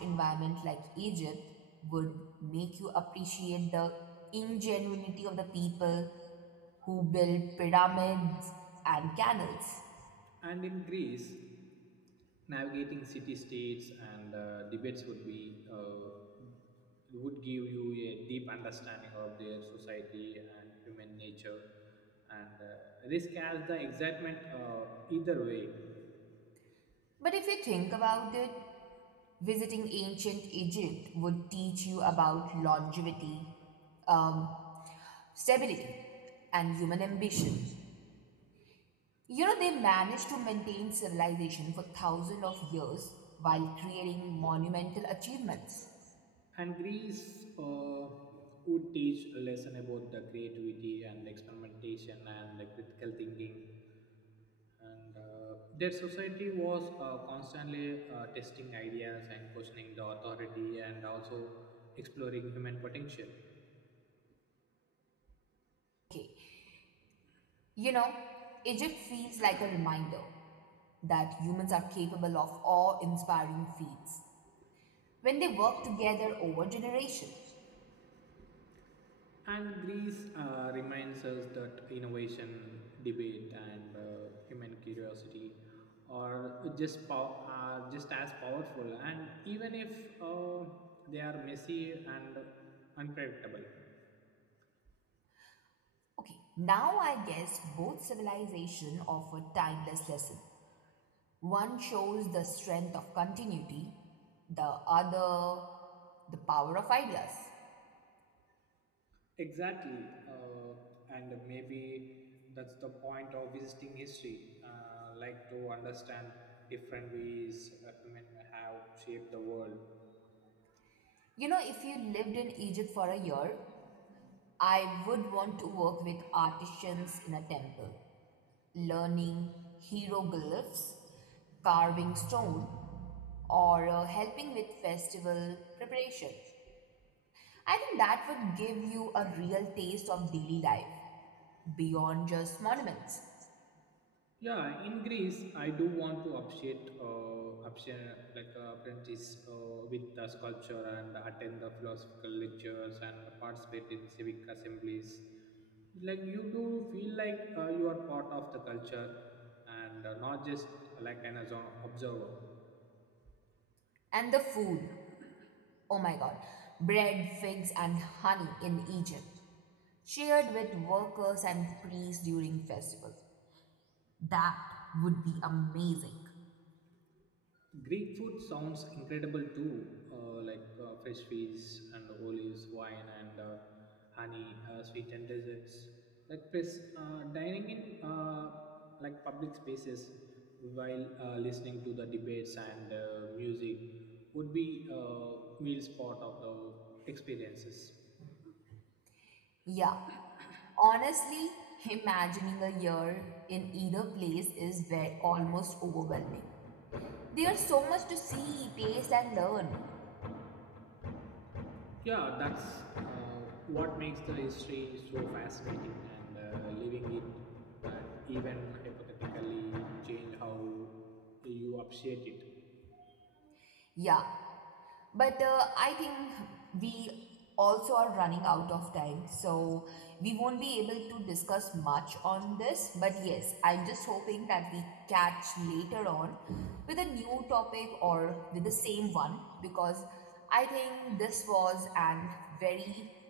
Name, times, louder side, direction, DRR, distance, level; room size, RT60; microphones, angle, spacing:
voice 1, 0.0-1.4 1.8-4.0 4.3-6.1 6.8-8.4 8.8-9.8 27.2-28.6 29.4-33.5 34.1-35.9 36.5-37.7 38.7-38.8 39.3-43.1 43.4-45.9 66.1-66.8 67.8-68.2 68.6-70.3 71.0-74.0 75.2-77.3 95.4-95.5 96.2-100.4 101.4-103.9 104.5-105.7 106.3-107.4 121.4-123.7 124.6-128.0 128.7-129.6 129.8-130.9 131.2-131.3 131.6-133.2 133.5-136.4 137.3-140.9 141.7-143.2 164.1-165.0 165.9-169.2 170.1-173.1 174.2-174.6 174.9-176.1 198.2-198.3 199.2-199.4 199.7-200.1 200.8-206.5 207.0-209.8 223.6-224.4 225.1-227.2 227.6-243.1, right 10 dB, 50° right, 9 dB, 0.4 m, -34 dB
voice 2, 10.4-11.3 12.5-16.1 16.4-16.5 17.1-21.6 22.3-25.7 37.6-37.7 42.4-42.8 46.5-48.1 48.6-53.6 54.8-61.5 62.0-63.3 68.8-68.9 69.5-69.7 75.3-76.2 77.0-85.8 86.1-90.7 91.1-92.5 93.0-93.6 109.4-110.8 111.1-112.0 112.5-116.3 116.7-118.8 119.1-119.8 123.7-123.8 124.1-124.3 126.2-126.5 126.9-127.3 144.4-155.2 155.9-159.1 159.7-160.6 161.0-162.3 165.2-165.3 177.7-183.6 184.1-185.9 186.3-188.5 189.0-190.1 190.6-193.8 194.3-196.7 197.1-197.9 200.1-200.7 209.3-209.6 212.0-217.2 217.8-218.9 219.3-220.9 221.4-222.2 223.0-223.5 229.6-229.7 229.9-230.2 238.0-238.1, right 4 dB, 35° right, 3 dB, 1.2 m, -42 dB
sound 1, 206.1-206.2 206.6-207.0 207.4-207.5 207.9-208.0 208.3-208.5 208.8-208.9 209.3-209.4 209.7-209.8 210.2-210.3 210.7-211.6 212.1-212.2 212.4-212.6 212.9-213.0 213.5-214.4 214.8-214.9 215.1-215.3 215.6-215.8 216.2-216.3 216.5-216.7 217.0-217.1 217.5-218.1 218.3-218.4 218.9-219.0 219.2-219.4 219.7-219.8 220.2-220.3, left 2 dB, 90° left, 3.0 m, -42 dB
17.0 x 8.4 x 7.1 m, 2.6 s
cardioid pair, 90°, 30 cm